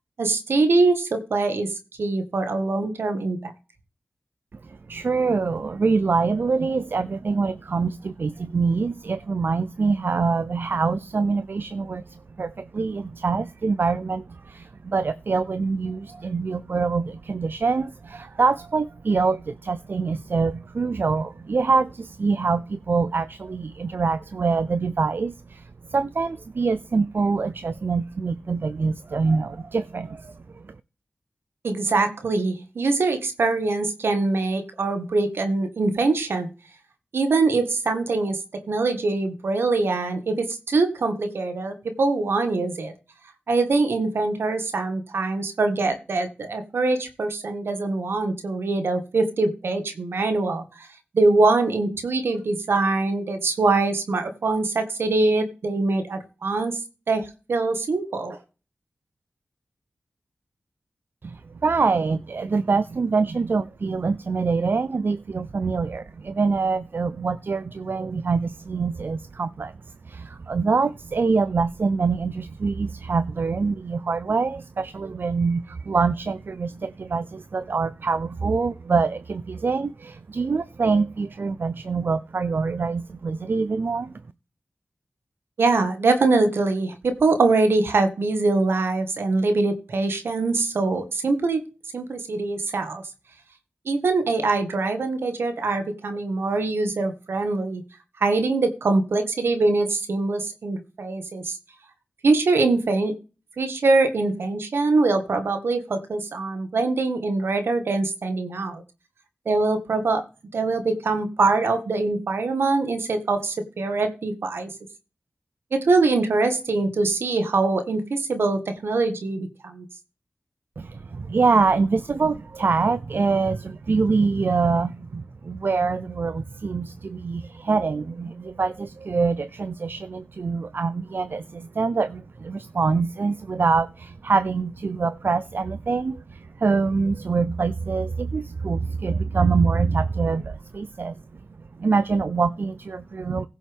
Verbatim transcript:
A steady supply is key for a long term impact. True. Reliability is everything when it comes to basic needs. It reminds me of how some innovation works perfectly in test environment but fail when used in real world conditions. That's why field testing is so crucial. You have to see how people actually interact with the device. Sometimes the simple adjustments make the biggest uh, you know difference. Exactly. User experience can make or break an invention. Even if something is technology brilliant, if it's too complicated, people won't use it. I think inventors sometimes forget that the average person doesn't want to read a fifty page manual. They want intuitive design. That's why smartphones succeeded. They made advanced tech feel simple. Right. The best inventions don't feel intimidating, they feel familiar, even if uh, what they're doing behind the scenes is complex. That's a lesson many industries have learned the hard way, especially when launching futuristic devices that are powerful but confusing. Do you think future invention will prioritize simplicity even more? Yeah, definitely. People already have busy lives and limited patience, so simply simplicity sells. Even A I-driven gadgets are becoming more user-friendly, hiding the complexity beneath seamless interfaces. Future inven- future invention will probably focus on blending in rather than standing out. They will prob- they will become part of the environment instead of separate devices. It will be interesting to see how invisible technology becomes. Yeah, invisible tech is really uh, where the world seems to be heading. Devices could transition into ambient system that re- responses without having to uh, press anything. Homes, workplaces, even schools could become a more adaptive spaces. Imagine walking into a room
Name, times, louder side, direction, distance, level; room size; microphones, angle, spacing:
voice 1, 0.2-3.5 31.6-36.5 37.1-42.9 43.5-50.9 51.1-56.8 57.1-58.4 85.6-91.6 91.9-93.0 93.9-97.8 98.2-101.6 102.2-103.1 103.6-108.8 109.5-110.2 110.5-114.7 115.7-119.9, right 3 dB, 85° right, 1.8 m, -23 dB
voice 2, 4.5-30.7 61.2-69.7 70.0-84.2 120.8-141.2 141.6-143.5, right 4 dB, 65° right, 0.6 m, -25 dB
16.0 x 7.1 x 3.6 m
cardioid pair, 45°, 4 cm